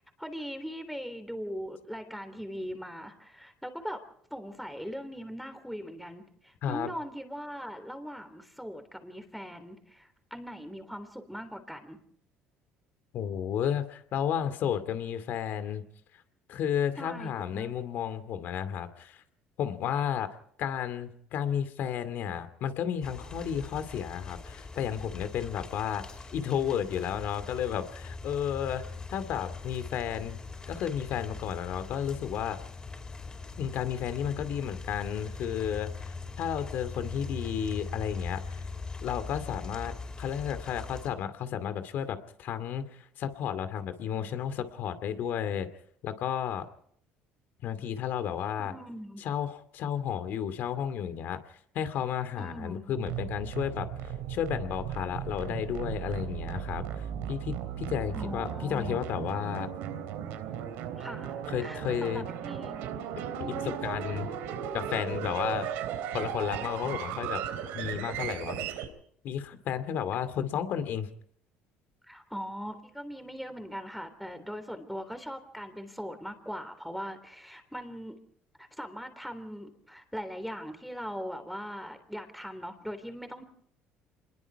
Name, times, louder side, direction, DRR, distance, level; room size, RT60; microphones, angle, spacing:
voice 1, 0.2-12.0 17.0-17.7 34.5-34.6 48.6-49.3 52.4-52.9 58.1-59.0 61.0-62.9 63.3-63.8 72.0-78.2 78.6-83.4, equal, ahead, 8 dB, 3.5 m, -40 dB
voice 2, 13.1-15.8 16.5-19.2 19.6-20.3 20.6-26.0 26.3-28.8 29.1-30.4 30.7-32.6 33.6-38.6 39.0-45.7 46.0-46.6 47.6-48.7 49.2-59.7 61.5-62.2 63.4-64.3 64.7-65.7 66.1-67.4 67.7-68.8 69.2-71.1, left 9 dB, 60° left, 11 dB, 2.4 m, -32 dB
sound 1, 23.0-41.1, left 3 dB, 20° left, 5.4 m, -41 dB
sound 2, 53.0-68.9, right 9 dB, 85° right, 3.6 m, -36 dB
26.5 x 21.0 x 4.8 m, 0.65 s
cardioid pair, 110°, 4 cm